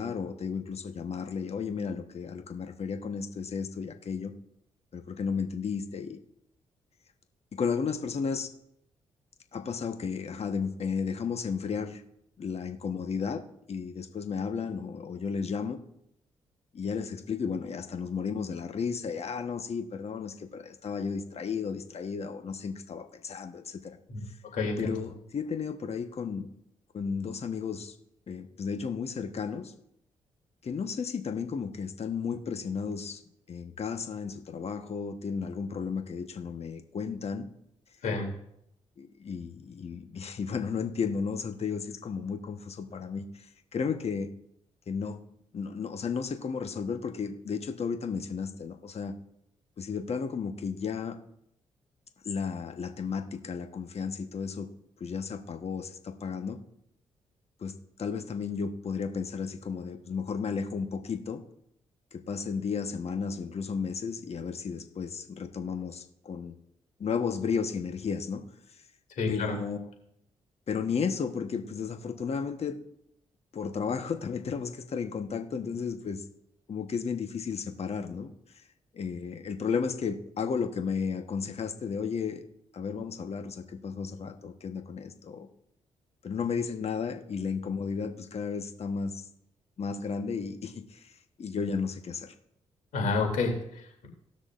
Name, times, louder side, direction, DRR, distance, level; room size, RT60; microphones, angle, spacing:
voice 1, 0.0-4.3 4.9-6.2 7.5-8.5 9.5-12.0 12.4-13.4 13.7-15.8 16.7-24.0 24.3-24.4 24.8-26.5 26.9-28.0 28.3-29.7 30.6-33.2 33.5-37.5 39.0-43.5 43.7-44.3 44.9-45.2 45.5-49.1 49.8-51.1 52.2-54.7 55.0-56.6 57.6-57.7 58.0-61.4 62.1-66.5 67.0-68.4 68.7-68.8 69.3-69.9 70.7-72.8 73.5-76.2 76.7-78.3 78.5-78.6 78.9-82.4 82.7-85.5 86.2-89.2 89.8-92.3, left 6 dB, 55° left, 5 dB, 1.2 m, -33 dB
voice 2, 24.5-25.0 38.0-38.3 69.2-69.6 92.9-94.1, left 3 dB, 75° left, 0 dB, 3.0 m, -29 dB
18.5 x 6.2 x 2.5 m, 0.76 s
supercardioid pair, 50°, 13 cm